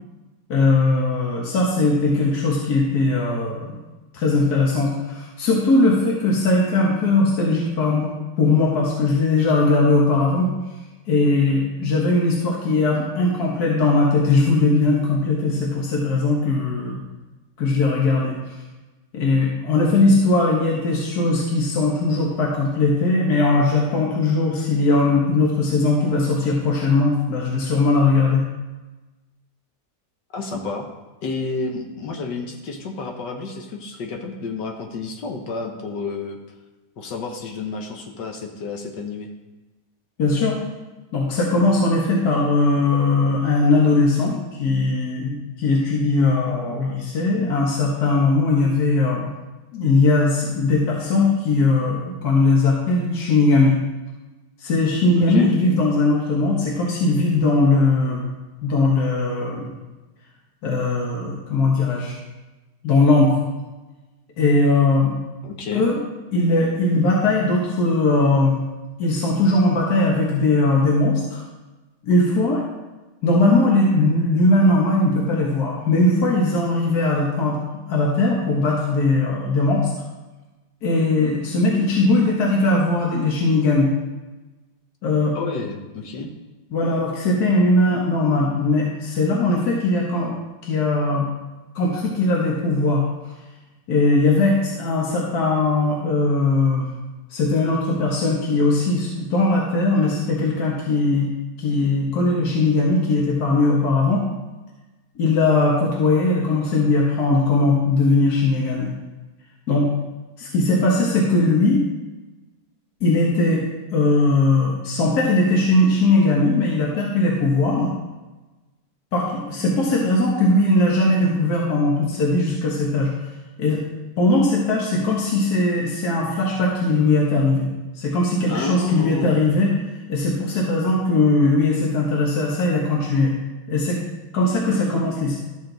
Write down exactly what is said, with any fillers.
Heu, ça, c'était quelque chose qui était, heu, très intéressant. Surtout le fait que ça a été un peu nostalgique par pour moi parce que je l'ai déjà regardé auparavant et j'avais une histoire qui est in incomplète dans ma tête et je voulais bien le compléter. C'est pour cette raison que que je l'ai regardé et en effet, l'histoire, il y a des choses qui sont toujours pas complétées, mais heu, j'attends toujours s'il y a une autre saison qui va sortir prochainement, bah, je vais sûrement la regarder. Ah sympa. Et moi j'avais une petite question par rapport à Bleach. Est-ce que tu serais capable de me raconter l'histoire ou pas pour, euh, pour savoir si je donne ma chance ou pas à, cette, à cet animé? Bien sûr. Donc ça commence en effet par euh, un adolescent qui, qui étudie euh, au lycée. À un certain moment, il y avait, euh, il y a des personnes qui, euh, qu'on les appelle Shinigami. Ces Ok. Shinigami qui vivent dans un autre monde, c'est comme s'ils vivent dans le, dans le, euh, comment dirais-je, dans l'ombre. Et euh, Ok. eux, ils, ils bataillent d'autres, euh, ils sont toujours en bataille avec des, euh, des monstres. Une fois, normalement, les- l'humain normal ne peut pas les voir. Mais une fois, ils sont arrivés à les prendre à la Terre pour battre des, euh, des monstres. Et ce mec Ichigo, il est arrivé à voir des, des Shinigami. Euh, Ah ouais, ok. voilà, alors que c'était un humain normal. Mais c'est là, en effet, qu'il a, com- qu'il a compris qu'il avait des pouvoirs. Et il y avait un certain... euh, c'était une autre personne qui est aussi dans la Terre, mais c'était quelqu'un qui, qui connaît le Shinigami, qui était parmi eux auparavant. Il l'a côtoyé, il a commencé à lui apprendre comment devenir Shinigami. Donc, ce qui s'est passé, c'est que lui, il était... euh, son père, il était Shin- Shinigami, mais il a perdu les pouvoirs. Par- C'est pour cette raison que lui, il n'a jamais découvert pendant toute sa vie jusqu'à cet âge. Et pendant cet âge, c'est comme si c'est c'est un flashback qui lui est arrivé. C'est comme si quelque chose qui lui est Ah, arrivé. Et c'est pour cette raison que lui il s'est intéressé à ça et il a continué. Et c'est comme ça que ça commence l'histoire.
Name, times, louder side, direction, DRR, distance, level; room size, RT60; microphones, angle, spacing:
voice 1, 0.5-3.8 4.1-8.1 8.4-10.5 11.1-17.0 17.6-18.4 19.1-28.5 40.2-40.6 41.1-49.3 49.7-53.8 54.6-58.2 58.6-59.7 60.6-62.2 62.8-63.4 64.4-65.1 65.7-66.0 66.3-68.6 69.0-71.4 72.0-72.6 73.2-77.6 77.9-79.9 80.8-83.9 85.0-85.4 86.7-90.3 90.6-91.3 91.7-93.0 93.9-96.9 97.3-101.3 101.6-104.2 105.2-108.9 109.7-109.9 110.4-111.8 113.0-113.6 113.9-117.9 119.1-123.1 123.6-123.8 124.2-127.7 128.0-129.7 130.1-133.3 133.7-134.0 134.3-135.4, left 2 dB, 60° left, -2 dB, 1.7 m, -19 dB
voice 2, 30.3-30.9 31.2-36.4 37.0-39.3 55.2-55.5 65.4-65.9 85.3-86.3 128.5-129.4, left 3 dB, 80° left, 2 dB, 1.6 m, -30 dB
12.5 x 6.6 x 3.9 m, 1.1 s
omnidirectional pair, 1.9 m